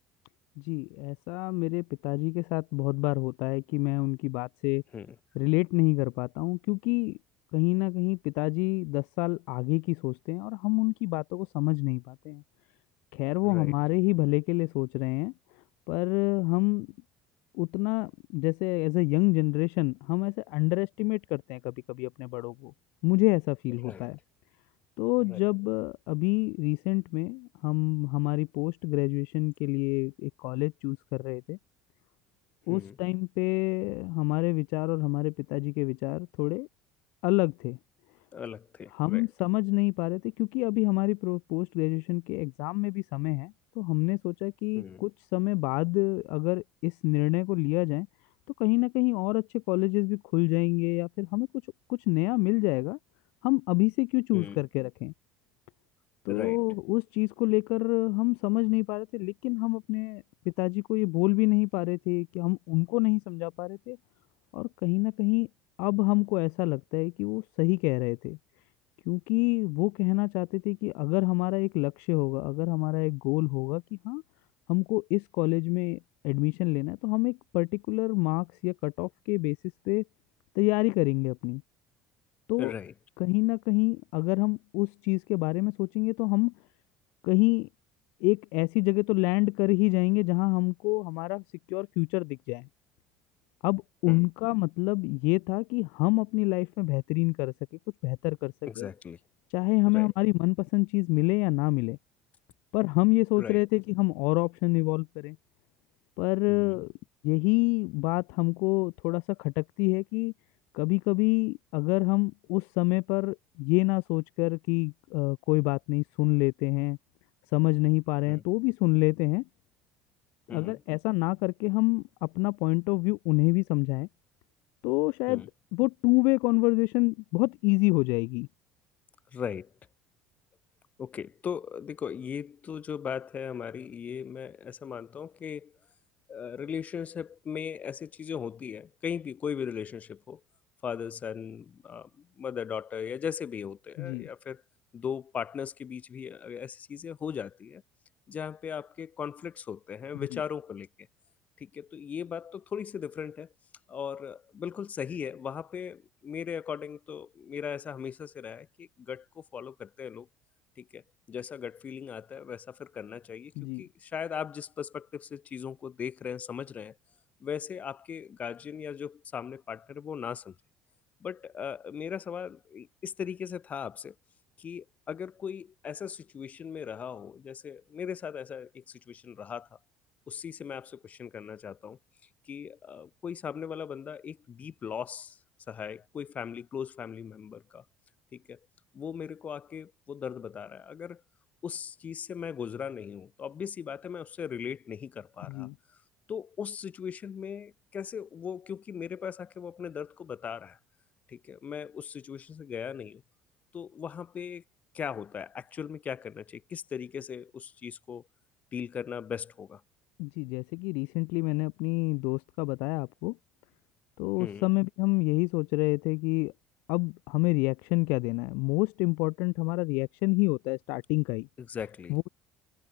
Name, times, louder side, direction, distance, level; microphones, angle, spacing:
voice 1, 0.6-4.8 5.4-7.2 7.5-12.4 13.1-15.3 15.9-16.9 17.5-22.7 23.0-24.2 25.0-31.6 32.7-36.7 37.2-37.8 38.9-48.1 48.6-51.5 51.9-53.0 53.4-55.1 56.3-60.2 60.6-64.0 64.5-65.5 65.8-68.4 69.1-74.2 74.7-76.0 76.2-79.6 79.9-80.0 80.6-81.6 82.5-82.7 83.2-86.5 87.2-87.7 88.2-91.4 91.7-92.7 93.6-97.5 98.0-98.9 99.5-102.0 102.7-105.4 106.2-106.9 107.2-110.3 110.7-117.0 117.5-119.4 120.5-124.1 124.8-125.4 125.7-128.5 144.0-144.3 163.6-163.8 195.5-195.7 210.2-213.4 214.2-216.5 216.9-221.5 222.1-222.3, left 29 dB, 65° left, 1.8 m, -27 dB
voice 2, 13.4-13.7 23.8-24.1 25.3-25.5 32.7-33.0 38.3-39.3 44.7-45.1 54.3-54.6 56.3-56.6 82.6-82.9 94.1-94.2 98.7-99.2 99.9-100.1 103.4-103.6 106.5-106.8 118.3-118.4 120.5-120.8 125.3-125.5 129.3-129.7 131.0-135.7 136.3-140.4 140.8-144.6 144.9-147.8 148.3-151.1 151.6-153.5 153.9-160.3 160.8-161.0 161.3-163.5 163.8-167.0 167.4-170.6 171.2-174.1 174.6-179.8 180.3-182.0 182.5-185.4 185.7-187.8 188.3-188.6 188.9-191.2 191.6-195.7 196.3-200.8 201.3-203.2 203.7-204.6 204.9-208.2 208.7-209.8 214.4-214.7 221.6-222.2, left 7 dB, 40° left, 5.6 m, -38 dB
hypercardioid pair, 65°, 4 cm